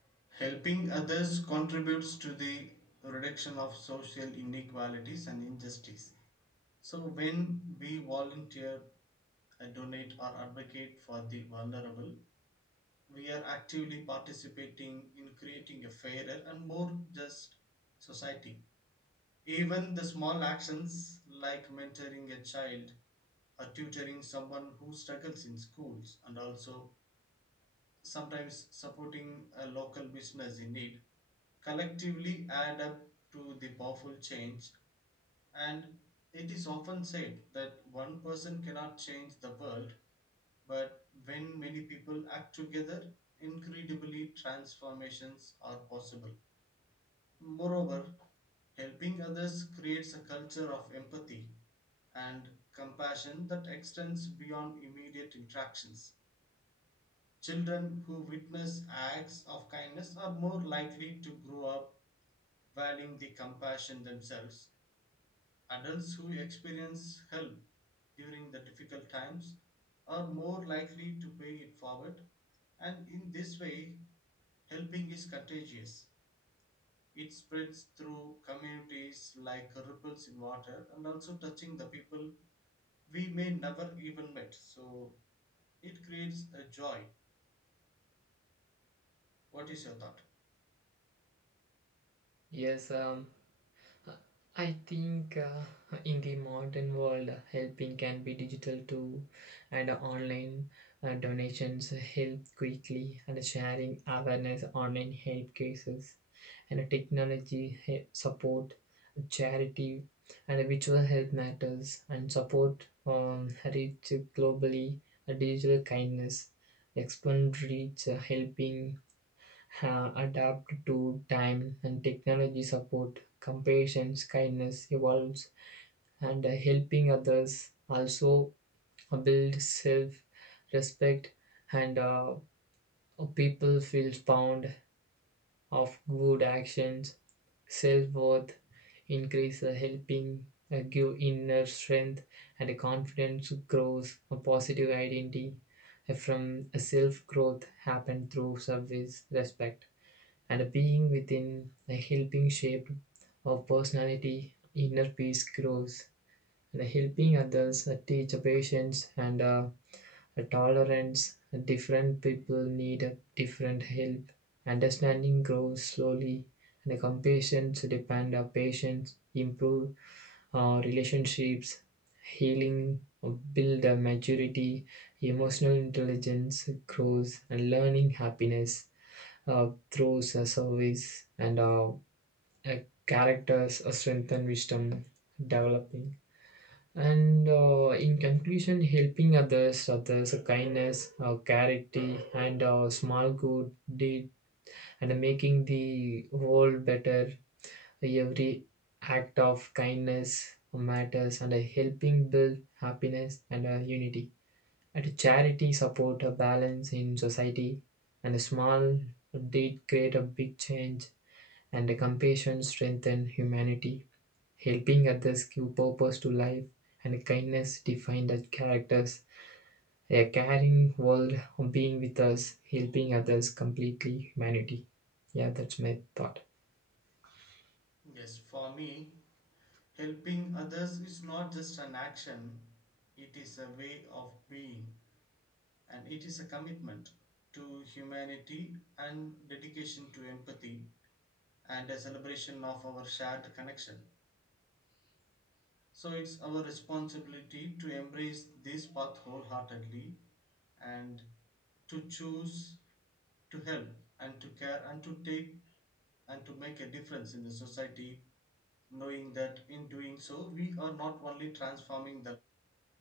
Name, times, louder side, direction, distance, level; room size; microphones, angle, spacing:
voice 1, 0.3-6.2 6.8-8.9 9.6-12.2 13.1-17.5 18.0-18.6 19.5-23.0 23.6-26.9 28.0-31.0 31.6-34.7 35.5-36.1 36.3-40.0 40.7-46.4 47.4-48.3 48.8-51.6 52.1-56.1 57.4-62.0 62.7-64.7 65.7-67.6 68.2-69.6 70.1-72.3 72.8-74.1 74.7-76.0 77.1-82.4 83.1-85.2 85.8-87.1 89.5-90.2 228.0-229.3 229.9-232.7 233.2-235.0 235.9-237.1 237.5-240.9 241.6-244.1 245.9-250.2 250.8-251.3 251.9-252.8 253.5-255.7 256.3-258.3 258.9-262.3, equal, 20° left, 1.2 m, -42 dB
voice 2, 92.5-93.3 94.1-94.2 94.6-100.6 101.0-106.0 106.4-108.7 109.2-110.0 110.3-112.8 113.1-115.0 115.3-116.4 117.0-119.0 119.4-123.1 123.4-125.8 126.2-128.5 129.1-131.2 131.7-132.4 133.2-134.8 135.7-137.1 137.7-138.5 139.1-140.4 140.7-145.6 145.8-149.7 150.5-153.0 153.4-154.5 154.7-156.0 156.7-164.2 164.7-166.4 166.9-171.8 172.2-178.8 179.1-182.0 182.6-185.0 185.4-186.1 186.9-194.3 194.7-197.3 197.6-198.6 199.0-204.3 204.9-207.8 208.2-211.1 211.3-211.5 211.7-214.0 214.6-216.6 217.0-219.6 220.1-224.8 225.3-226.3, right 2 dB, 50° right, 0.7 m, -31 dB
4.7 x 2.0 x 3.7 m
head